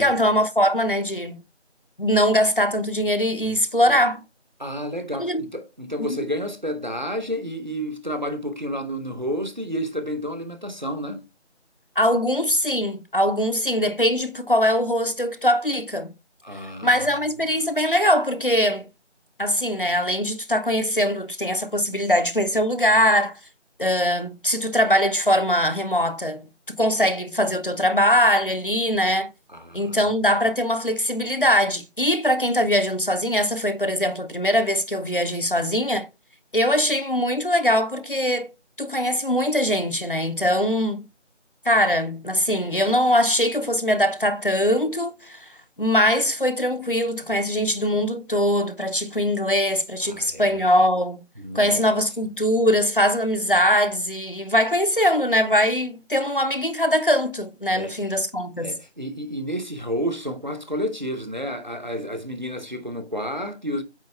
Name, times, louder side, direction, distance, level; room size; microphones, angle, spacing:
voice 1, 0.0-1.4 2.0-4.2 5.2-5.4 6.0-6.2 12.0-16.1 16.8-18.9 19.4-23.4 23.8-29.3 29.7-36.1 36.5-38.5 38.8-41.1 41.6-51.2 51.5-58.7, equal, 45° left, 0.8 m, -22 dB
voice 2, 4.6-11.2 16.4-16.9 29.5-30.0 50.0-50.6 51.4-51.9 57.7-58.0 58.6-63.8, equal, 40° right, 1.0 m, -30 dB
8.7 x 3.4 x 4.4 m
figure-of-eight pair, 180°, 36 cm